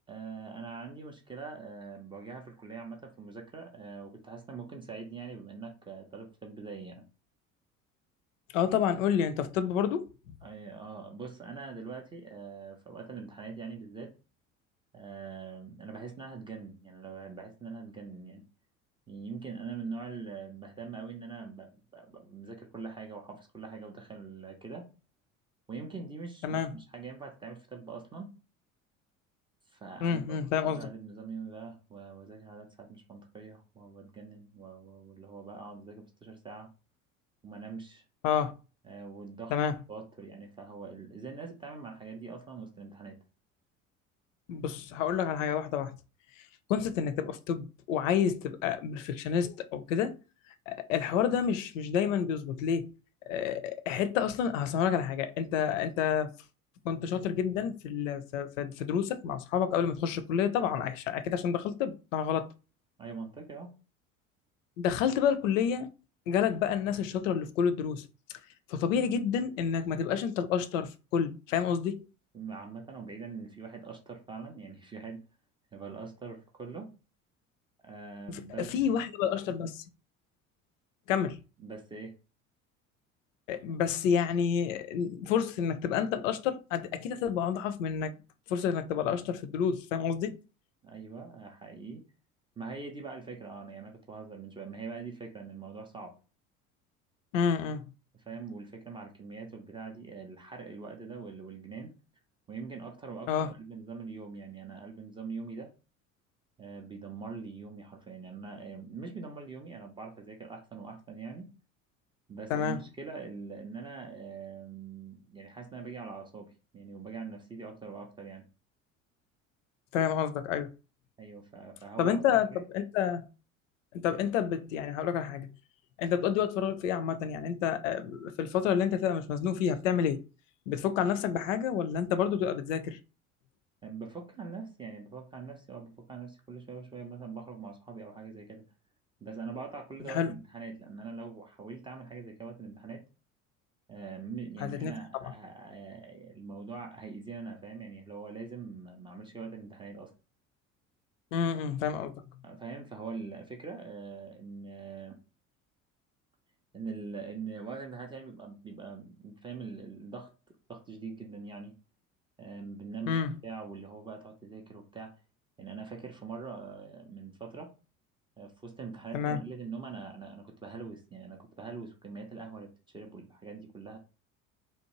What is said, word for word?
آه، أنا عندي مشكلة آه، بواجهها في الكلية عامة في المذاكرة، آه، وكنت حاسس إنك ممكن تساعدني يعني بما إنك آه، طالب في طب زيي يعني. اه طبعا قول لي انت في طب برضو. أي اه بص أنا دلوقتي آه، في أوقات الامتحانات يعني بالذات، آه، أنا بحس إن أنا هتجنن يعني، لو بحس إن أنا هتجنن يعني. يمكن أنا من النوع اللي بهتم أوي إن أنا ب- ب- ب- بذاكر كل حاجة وحافظ كل حاجة وداخل كده. ويمكن دي مش مش تمام. مش حاجة ينفع تتعمل في طب أصلا. فقاعد امم فاهم بفضل قصدك. أقلب نظام يومي بقى و- وأذاكر عدد ساعات مش منطقية و- وأتجنن و- و- واللي هو بقى أقعد أذاكر ستاشر ساعة وما نمش. اه آه، والضغط تمام. والتوتر يعني، فهو ال- ازاي الناس بتتعامل مع الحاجات دي اصلا وسط الامتحانات؟ بص هقول لك على حاجه واحده واحده. كونسبت انك تبقى في طب وعايز تبقى بيرفكشنست او كده، آه، الحوار ده مش مش دايما بيظبط ليه. آه، حته اصلا هسمعك على حاجه. انت انت كنت شاطر جدا في ال- في في في دروسك مع اصحابك قبل ما تخش الكليه طبعا، عشان اكيد عشان دخلت طب، صح غلط؟ اي منطقي اه. دخلت بقى الكليه، جالك بقى الناس الشاطره اللي في كل الدروس، فطبيعي جدا انك ما تبقاش انت الاشطر في الكل، فاهم قصدي؟ عامة وبعيدا ان في واحد اشطر فعلا يعني في واحد هيبقى الاشطر في كله. آه بس. في واحده بقى اشطر بس. كمل. بس ايه؟ بس يعني فرصه انك تبقى انت الاشطر هت- اكيد هتبقى اضعف من انك فرصه انك تبقى الاشطر في الدروس، فاهم قصدي؟ ايوه آه، حقيقي. ما هي دي بقى الفكرة اه، يعني انا كنت بهزر من شوية، ما هي بقى دي الفكرة ان الموضوع صعب. امم فاهم؟ والفكرة مع الكميات والبتاعة دي، الحرق الوقت ده وال- والجنان. ويمكن اكتر واكتر اه قلب نظام اليوم، يعني انا قلب نظام يومي ده آه، بيدمر لي يومي حرفيا يعني. انا آه، مش بيدمر لي يومي، انا بعرف اذاكر احسن واحسن يعني. بس تمام. المشكله ال- ان انا آم، يعني حاسس ان انا باجي على اعصابي يعني، وباجي على نفسيتي اكتر واكتر يعني. فاهم قصدك ايوه. ايوه ف- طب فهو انت اصلا طب حاجه. انت انت انت بت يعني هقول لك على حاجه. انت بتقضي وقت فراغك في ايه عامه؟ يعني انت آه، في الفتره اللي انت تبقى مش مزنوق فيها بتعمل ايه؟ بتفك عن نفسك بحاجه ولا انت برضو بتبقى بتذاكر؟ بفك عن نفسي يعني، بفك عن نفسي اه بفك عن نفسي كل شويه وشويه، مثلا بخرج مع اصحابي او حاجه زي كده. بس انا بقطع كل ده وقت حلو. الامتحانات، لان انا لو حاولت اعمل حاجه زي كده وقت الامتحانات آه، م- يعني هتتنفخ انا طبعا. آه، الموضوع هيأذيني انا، فاهم يعني؟ اللي هو لازم ما اعملش كده وقت الامتحانات اصلا. امم فاهم قصدك. فاهم؟ فهو الفكرة آه، إن إن ال... إن وقت الامتحانات يعني بيبقى بيبقى فاهم ال- الضغط ضغط شديد جدا يعني. آم، بننامش امم وبتاع، واللي هو بقى تقعد تذاكر وبتاع. يعني أنا فاكر في مرة آه، من فترة آه، في وسط الامتحانات قبل تمام. ليلة النوم، أنا أنا أنا كنت بهلوس يعني، أنا كنت بهلوس، وكميات القهوة اللي بتتشرب والحاجات دي كلها.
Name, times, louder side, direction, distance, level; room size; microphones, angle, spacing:
voice 1, 0.1-7.0 10.4-14.1 14.9-18.4 19.1-24.9 25.7-28.3 29.7-36.7 37.4-38.0 38.8-39.6 39.9-43.2 63.0-63.8 72.3-75.2 75.7-76.9 77.8-78.7 81.6-82.1 90.8-92.0 92.6-96.1 98.3-101.9 102.5-105.7 106.6-111.5 112.3-118.4 121.2-122.6 133.8-138.6 139.2-143.0 143.9-150.1 152.4-155.2 156.7-160.3 160.7-161.7 162.4-165.2 165.6-167.7 168.4-174.0, right 5 dB, 15° right, 0.3 m, -43 dB
voice 2, 8.5-10.1 26.4-26.7 30.0-30.9 38.2-38.5 39.5-39.7 44.5-46.0 46.7-50.1 50.7-52.9 53.3-56.3 56.8-62.5 64.8-65.9 66.3-68.1 68.7-72.0 78.3-79.8 81.1-81.4 83.5-88.1 88.5-90.4 97.3-97.8 103.3-103.5 112.5-112.8 119.9-120.7 122.0-123.3 123.9-125.5 126.0-130.2 130.7-133.0 140.1-140.3 144.6-144.9 151.3-152.2 163.1-163.3 169.1-169.4, left 8 dB, 65° left, 0.5 m, -29 dB
2.8 x 2.0 x 2.9 m
figure-of-eight pair, 60°, 41 cm